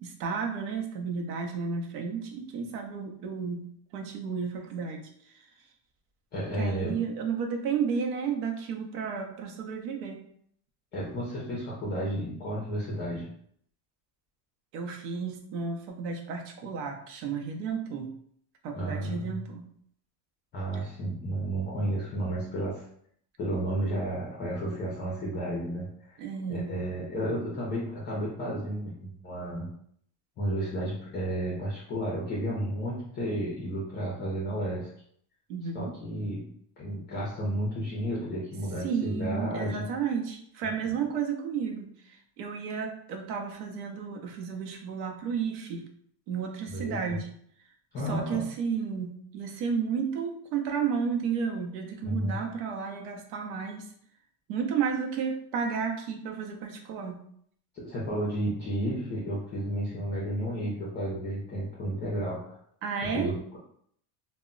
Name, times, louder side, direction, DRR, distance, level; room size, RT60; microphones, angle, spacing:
voice 1, 0.0-3.7 3.9-5.5 6.6-10.2 14.7-18.1 18.6-19.6 26.2-26.7 35.5-35.9 38.8-45.8 46.3-47.3 48.0-53.9 54.5-57.2 62.8-63.4, right 6 dB, 90° right, 3 dB, 0.7 m, -32 dB
voice 2, 6.3-7.0 10.9-13.3 18.7-19.4 20.5-22.8 23.4-26.2 26.5-29.7 30.4-34.9 35.7-39.8 46.7-47.2 47.9-48.4 52.0-52.4 57.7-62.6 63.0-63.6, right 1 dB, 25° left, -5 dB, 0.4 m, -32 dB
2.1 x 2.0 x 3.6 m, 0.65 s
cardioid pair, 160°, 46 cm